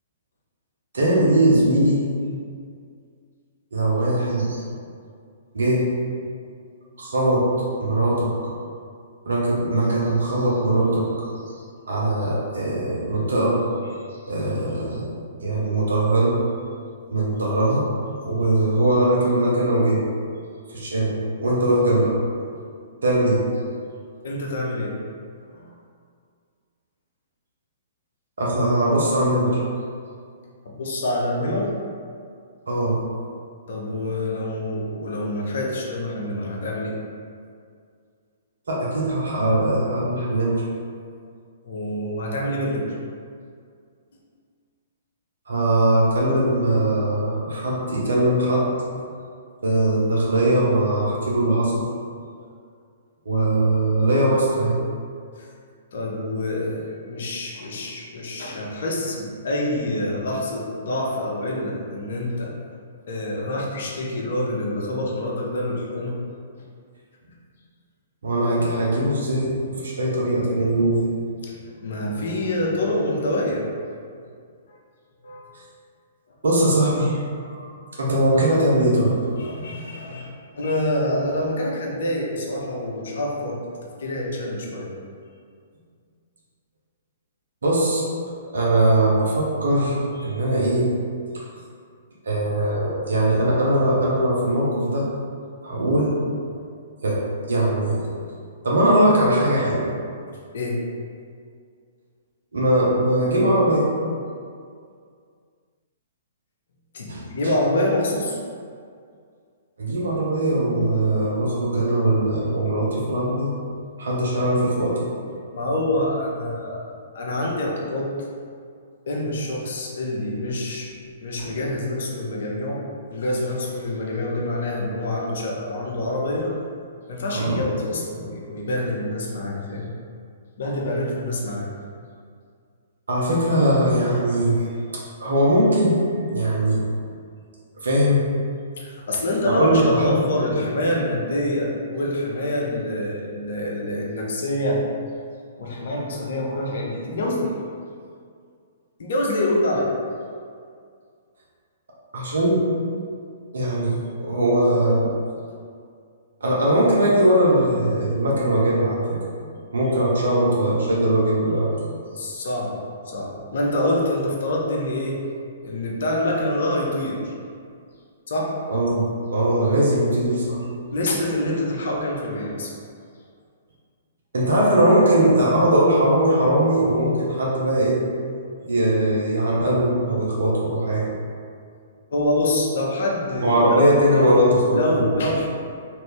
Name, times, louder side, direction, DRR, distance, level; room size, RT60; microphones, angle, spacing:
voice 1, 0.9-2.1 3.7-4.6 5.5-5.9 7.0-7.4 7.8-8.3 9.3-11.3 11.9-13.9 14.3-16.4 17.1-17.9 18.2-20.0 20.7-22.2 23.0-23.4 28.4-29.6 32.7-33.0 38.7-40.6 45.5-48.7 49.6-51.8 53.2-54.8 68.2-71.1 76.4-77.2 77.5-79.1 87.6-88.1 88.5-90.9 92.2-95.1 95.6-96.2 97.0-97.2 97.5-98.1 98.6-99.8 102.5-103.9 107.1-107.2 109.8-113.5 114.0-115.0 127.3-127.6 133.1-136.8 137.8-138.3 139.5-140.2 152.1-152.6 153.5-155.1 156.4-159.2 159.7-161.7 168.7-170.6 174.3-178.0 178.6-181.1 183.4-185.2, right 1 dB, 65° right, -4 dB, 0.8 m, -20 dB
voice 2, 24.2-24.9 25.5-25.7 30.6-31.7 33.7-37.0 41.6-42.9 55.4-55.5 55.9-62.5 63.1-66.2 71.4-71.5 71.8-73.7 75.2-75.5 79.2-83.6 84.0-84.9 100.5-100.8 106.9-108.4 115.5-118.1 119.1-120.9 121.2-122.8 123.1-126.5 127.1-129.9 130.6-131.7 138.8-144.8 145.6-147.6 149.0-149.9 162.2-162.8 163.1-165.2 165.6-167.3 168.3-168.6 170.9-172.7 182.1-183.6 184.1-184.2 184.7-185.5, left 1 dB, 55° left, -2 dB, 0.6 m, -26 dB
2.9 x 2.6 x 3.3 m, 2.2 s
figure-of-eight pair, 115°, 0 cm